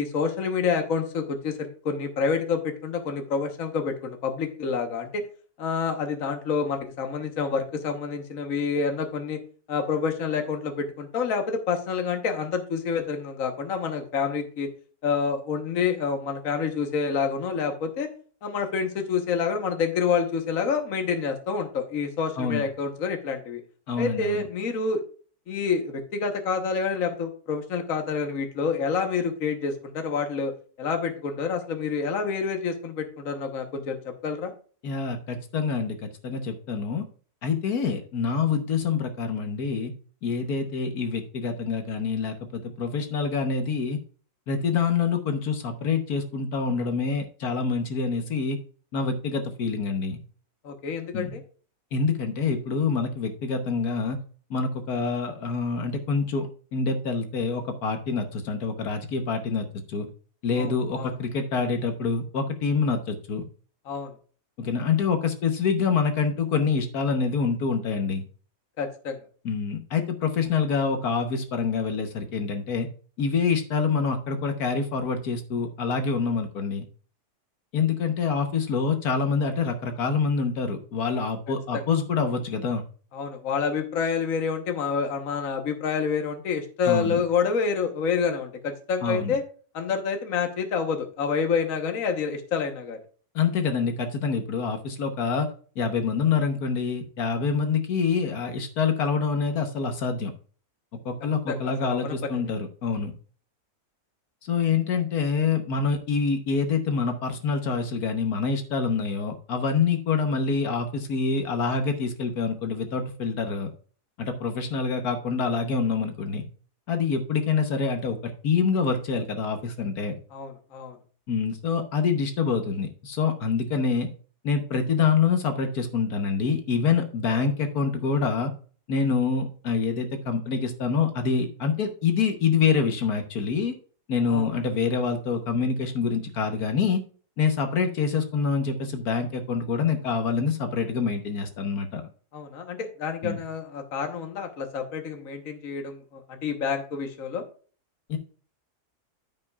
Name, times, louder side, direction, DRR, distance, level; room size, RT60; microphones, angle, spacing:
voice 1, 0.0-5.2 5.6-9.4 9.7-14.7 15.0-18.1 18.4-23.6 24.0-25.0 25.5-30.5 30.8-34.5 50.6-51.4 60.6-61.1 63.9-64.1 68.8-69.2 83.1-89.4 89.7-93.0 101.5-102.4 120.3-121.0 134.3-134.5 142.3-147.4, left 5 dB, 60° left, 5 dB, 1.5 m, -28 dB
voice 2, 22.4-22.7 23.9-24.5 34.8-37.1 37.4-39.9 40.2-44.0 44.5-48.6 48.9-50.2 51.1-51.4 51.9-54.2 54.5-60.1 60.4-63.4 64.6-68.2 69.4-72.9 73.2-76.9 77.7-82.8 86.9-87.2 89.0-89.4 93.3-95.5 95.8-100.3 101.0-103.1 104.4-113.7 114.2-116.4 116.9-118.2 118.4-120.2 121.3-124.1 124.4-128.5 128.9-133.7 134.1-137.0 137.4-142.1 143.2-143.4 148.1-148.2, left 5 dB, 75° left, 6 dB, 1.5 m, -26 dB
14.0 x 5.5 x 2.4 m, 0.41 s
omnidirectional pair, 1.6 m